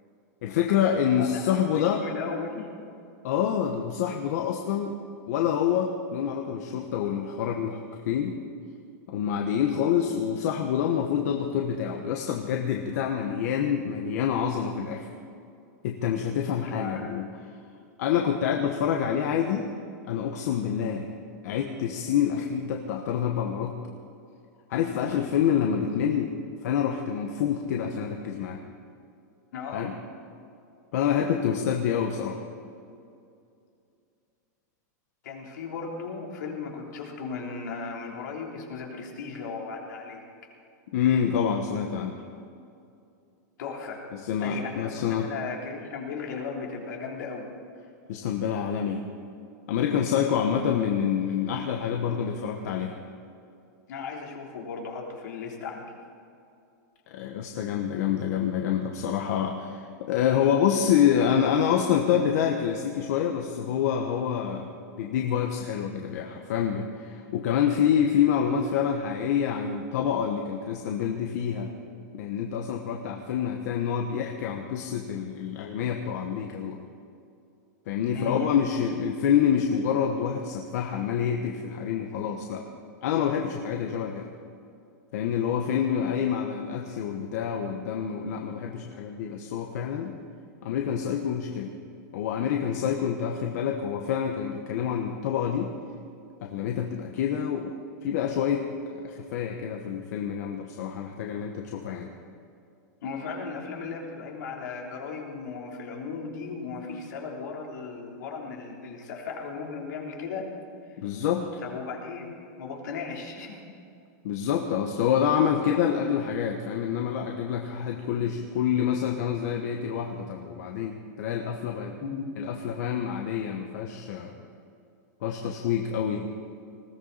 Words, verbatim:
الفكرة ان لا صاحبه ده، من الاول. اه وصاحبه ده اصلا ولا هو لهم علاقة بالشرطة والحوار المحققين، هم عاديين خالص. وصاحبه ده المفروض ده الدكتور بتاعه يا اسطى. بجد البتاع مليان مليان عظمة في الاخر، انت مش هتفهم حاجة. وانا كنت قاعد بتفرج عليه عادي، انا اقسم بالله عدت السين الاخير ده بتاع تلات اربع مرات. عارف في اخر الفيلم لما بتمل، فانا رحت منفوخ كده عشان اركز معاه، اه. فاهم؟ فانا الحقيقة كنت مستدي قوي بصراحة. كان في برضه فيلم كنت شفته من آه، من قريب اسمه ذا برستيج، لو عدى عليك. امم طبعا سمعت عنه. تحفة. بس اي ما بس افلام ما كده كريستيان بيل غالبا بتبقى جامدة قوي. كريستيان بيل عالمي. امريكان سايكو عامة من من احلى الحاجات برضه اللي اتفرجت عليها. انا عايز اشوفه برضه، حاطه في الليست عندي. يا اسطى جامدة جامدة جامدة جامدة بصراحة. آه، هو بص، انا انا اصلا التايب بتاعي كلاسيكي شوية، بس هو هو بيديك فايبس حلوة كده بيها، فاهم؟ وكمان في في معلومات فعلا حقيقية عن الطبقة اللي كان كريستيان بيل دي فيها. لأن أنت أصلا اتفرجت على الفيلم هتلاقي إن هو بيحكي عن قصة ال- الأغنياء بتوع أمريكا دول، فاهمني؟ فهو مش الفيلم مش مجرد واحد سفاح عمال يقتل في الحريم وخلاص، لا. أنا ما بحبش الحاجات اللي شبه كده، فاهمني؟ اللي هو فيلم قايم على القتل والبتاع والدم، لا ما بحبش الحاجات دي. بس هو فعلا امريكان سايكو مش كده. هو امريكان سايكو انت واخد بالك، هو فعلا كانوا بيتكلموا عن الطبقه دي اغلبيتها بتبقى كده. وفي بقى شويه خفايا كده في الفيلم جامده بصراحه، محتاجه ان انت تشوفها يعني. هو فعلا الافلام اللي هي بتبقى قايمه على جرايم في العموم دي، ومفيش سبب ورا ال... ورا ان ال- السفاح او المجرم بيعمل كده. بالظبط. طب وبعدين ما بقتنعش. بالظبط، اصل هو ده عمل كده لاجل حاجات، فاهم؟ انما لا اجيب لك واحد كل ش... كل مثلا خمس دقايق بيقتل واحده، طب وبعدين تلاقي القفله بقت القفله فاهم عاديه، ما فيهاش ما فيهاش تشويق قوي.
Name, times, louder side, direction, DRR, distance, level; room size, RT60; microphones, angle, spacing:
voice 1, 0.4-2.0 3.2-4.9 5.3-8.3 9.1-15.1 15.8-17.3 18.0-19.7 20.0-21.1 21.4-23.7 24.7-26.3 26.6-28.6 29.7-29.9 30.9-32.4 40.9-42.2 44.1-45.3 48.1-49.0 49.7-53.0 57.1-64.7 65.0-71.7 72.1-76.8 77.9-82.6 83.0-84.3 85.1-90.1 90.6-91.7 92.1-95.7 96.4-97.7 98.0-102.1 111.0-111.6 114.2-122.0 122.4-124.3 125.2-126.3, left 8 dB, 60° left, 3 dB, 1.2 m, -27 dB
voice 2, 1.2-2.7 16.6-17.1 29.5-29.9 35.2-40.2 43.6-44.0 44.4-47.5 53.9-55.9 78.1-78.5 103.0-110.5 110.9-111.0 111.6-112.3 112.6-113.6 122.0-122.3, left 5 dB, 80° left, -1 dB, 3.5 m, -36 dB
20.0 x 16.0 x 4.1 m, 2.5 s
supercardioid pair, 160°, 10 cm